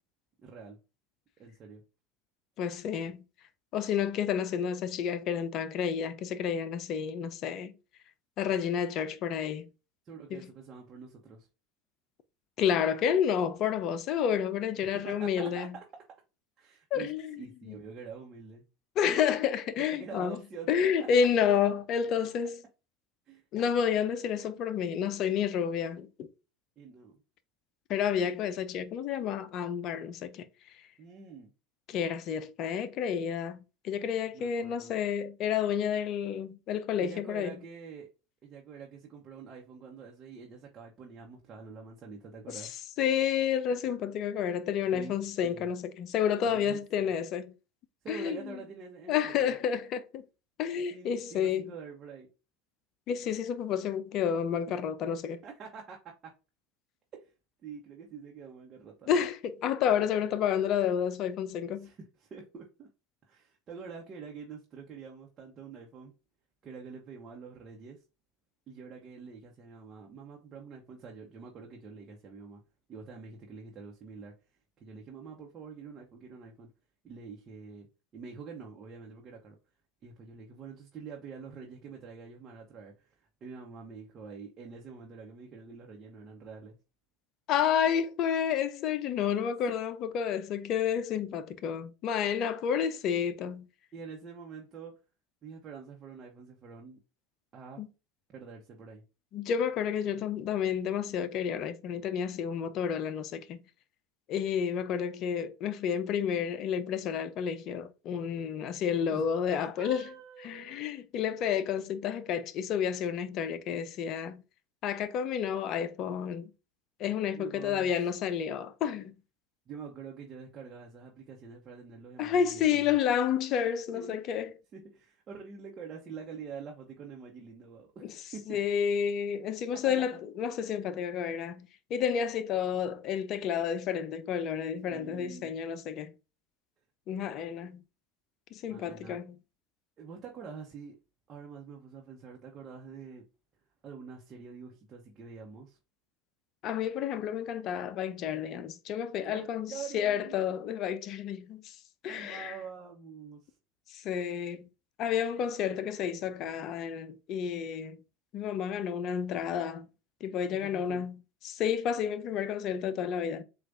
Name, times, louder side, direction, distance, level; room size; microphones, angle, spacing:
voice 1, 0.4-0.8 1.4-1.8 10.0-11.5 14.9-15.8 16.6-17.1 17.4-18.6 19.9-20.7 21.0-21.3 23.3-23.4 26.8-27.2 31.0-31.5 34.3-35.0 37.0-38.1 38.4-42.7 44.9-45.1 45.4-45.7 46.4-47.1 48.0-49.5 50.9-52.3 55.4-56.3 57.1-57.3 57.6-59.1 61.8-62.9 63.3-66.1 66.6-68.0 68.7-72.6 72.9-74.3 74.8-76.7 77.0-77.9 78.1-79.6 80.0-86.8 89.7-89.8 93.9-95.0 95.4-97.0 97.5-97.8 98.3-99.0 109.1-109.2 109.5-110.9 117.3-117.9 119.7-123.0 123.9-124.2 124.7-128.6 129.7-130.2 134.9-135.5 138.7-139.2 140.0-141.0 141.3-143.2 143.8-145.8 149.2-150.4 152.1-153.5 160.6-161.1, right 5 dB, 35° right, 1.0 m, -46 dB
voice 2, 2.6-3.3 3.7-7.8 8.4-9.7 10.3-10.5 12.6-15.8 16.9-17.8 19.0-20.4 20.7-22.6 23.5-26.3 27.9-30.4 31.9-37.6 42.5-42.6 43.0-47.5 48.1-48.4 49.1-50.2 50.6-51.7 53.1-55.4 59.1-61.9 87.5-93.7 97.8-97.9 99.3-103.6 104.3-110.0 110.4-114.4 114.8-116.5 117.0-119.1 122.2-124.5 128.0-128.1 128.5-136.1 137.1-137.8 138.5-139.4 146.6-151.8 152.0-152.6 153.9-154.7 155.0-158.0 158.3-159.9 160.2-163.4, left 8 dB, 50° left, 0.6 m, -30 dB
7.6 x 2.5 x 2.6 m
figure-of-eight pair, 75°, 0 cm